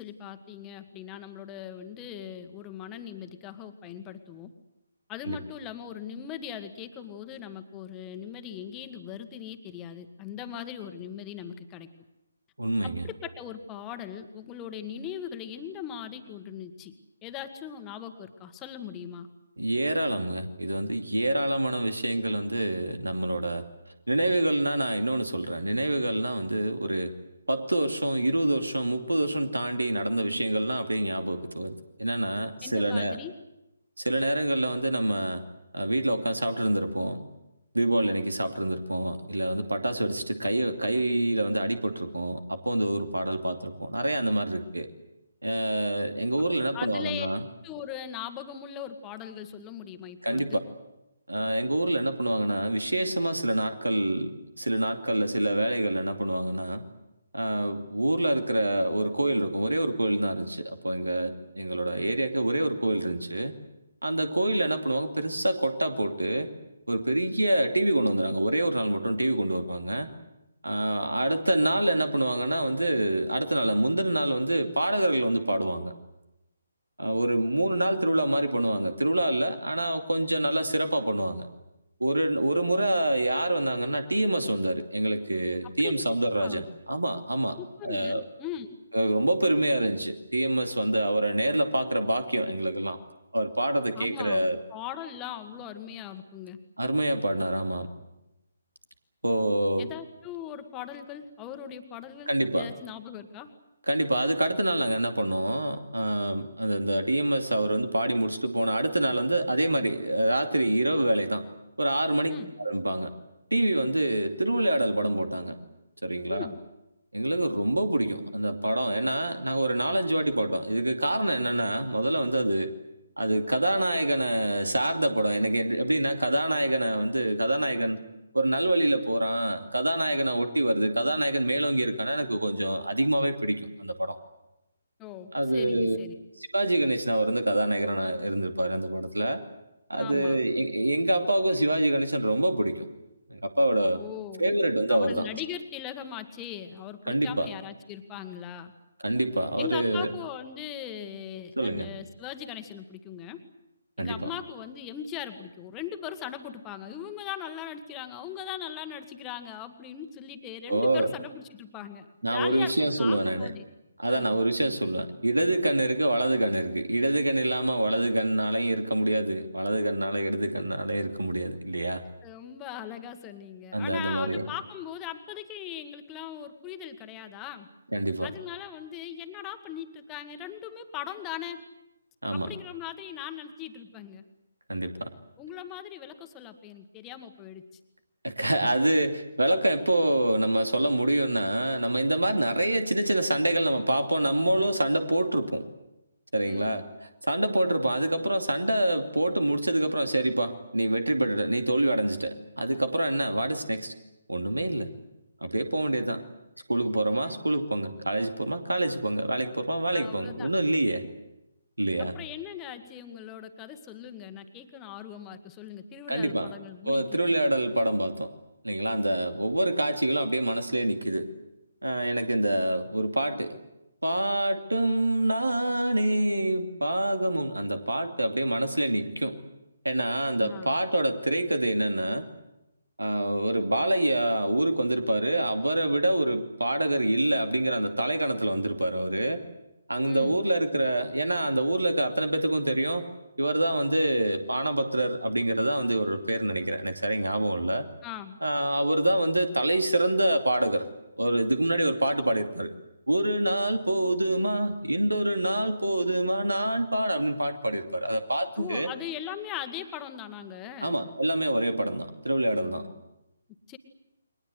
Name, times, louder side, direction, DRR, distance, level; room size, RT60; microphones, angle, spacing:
voice 1, 0.0-4.5 5.1-11.9 12.8-16.9 17.2-19.3 32.6-33.3 46.7-47.3 47.6-50.6 85.8-86.0 86.3-86.6 87.6-88.8 93.9-94.4 94.7-96.6 99.8-103.5 112.3-112.5 116.3-116.6 135.0-136.1 140.0-140.4 144.0-144.5 144.9-148.7 149.6-153.4 154.0-163.6 164.1-164.4 172.2-177.7 178.2-181.6 182.3-184.2 185.4-187.7 196.4-196.9 205.9-206.1 209.9-210.5 212.0-217.2 230.3-230.8 240.0-240.4 248.0-248.4 258.6-261.1 262.5-263.0 263.7-263.8, left 10 dB, 15° left, 8 dB, 1.8 m, -39 dB
voice 2, 12.6-13.0 19.6-23.6 24.1-27.1 27.5-31.7 32.0-33.2 34.0-35.4 35.7-37.2 37.7-44.9 45.4-47.4 50.2-50.6 51.3-56.8 57.3-63.6 64.0-66.5 66.9-70.1 70.6-75.9 77.0-81.5 82.0-87.6 87.8-88.2 88.9-93.0 93.3-94.6 96.8-97.9 99.2-99.9 102.3-102.7 103.9-111.5 111.8-113.1 113.5-115.6 116.0-116.5 117.1-122.7 123.2-128.0 128.3-134.2 135.3-136.0 136.4-139.4 139.9-142.9 143.3-144.0 144.4-145.3 147.1-147.5 149.0-150.1 151.6-151.9 154.0-154.3 160.7-161.1 162.2-163.5 164.0-172.0 173.7-174.5 177.9-178.3 182.2-182.5 184.7-185.1 188.2-195.6 196.3-196.9 197.2-203.9 204.3-204.9 205.4-206.2 206.7-211.0 211.8-212.2 216.1-216.5 216.8-218.3 218.6-221.3 221.8-223.6 224.0-229.4 229.8-232.3 233.0-239.4 239.9-243.1 243.4-247.8 248.4-250.9 251.2-252.7 253.1-258.9 260.8-262.9, right 1 dB, 75° right, 7 dB, 2.6 m, -26 dB
29.5 x 22.5 x 8.1 m, 0.92 s
figure-of-eight pair, 140°, 0 cm